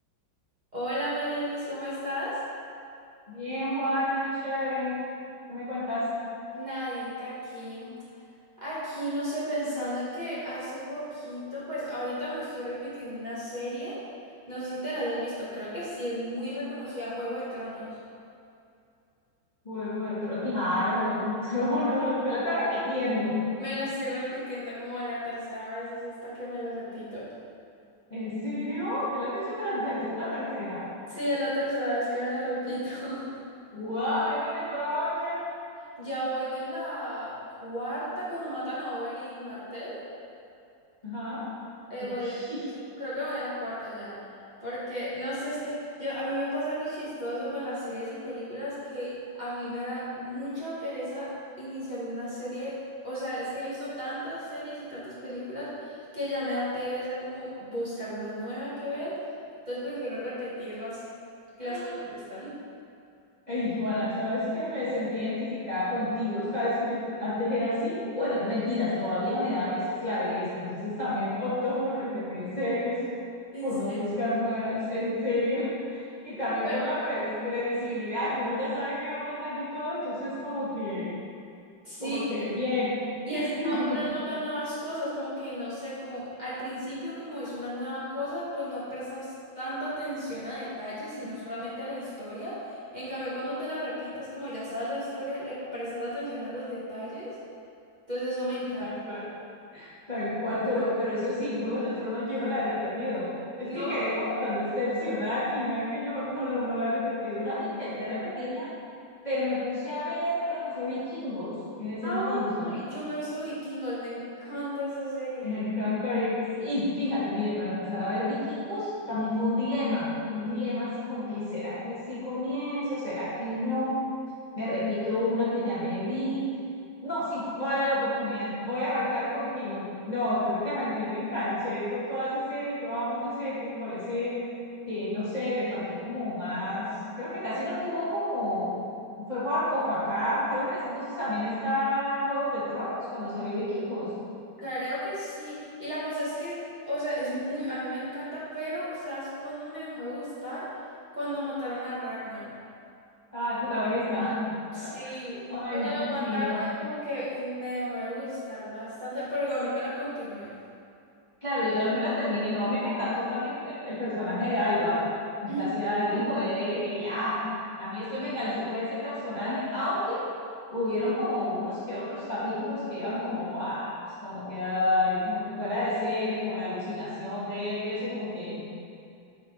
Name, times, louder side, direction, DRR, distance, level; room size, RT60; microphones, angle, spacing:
voice 1, 0.7-2.4 6.5-7.9 8.6-14.0 14.5-18.0 23.6-27.3 31.1-33.4 36.0-40.0 41.9-42.4 43.0-44.2 44.6-51.3 51.6-52.8 53.0-59.2 59.7-61.0 61.6-62.5 73.5-74.0 76.6-76.8 81.8-82.2 83.3-97.4 98.1-99.0 103.7-104.0 112.0-115.5 144.6-146.6 146.8-150.8 151.1-152.5 154.7-155.4 155.7-160.5 165.5-165.6 166.1-166.2 166.7-166.8, equal, 20° right, -11 dB, 2.3 m, -34 dB
voice 2, 3.3-5.0 5.5-6.1 19.6-23.4 28.1-30.8 33.7-35.4 41.0-41.5 42.0-42.6 61.6-62.0 63.5-73.0 73.6-81.1 82.0-83.0 83.3-84.1 99.1-99.2 99.7-108.7 109.2-112.6 115.4-124.0 124.5-126.5 127.0-134.4 134.9-136.9 137.2-138.8 139.2-144.1 153.3-154.9 155.3-156.5 161.4-165.0 165.4-167.5 167.8-170.3 170.7-173.9 174.2-178.7, left 1 dB, 20° left, -11 dB, 1.9 m, -30 dB
11.0 x 5.2 x 4.2 m, 2.5 s
omnidirectional pair, 2.1 m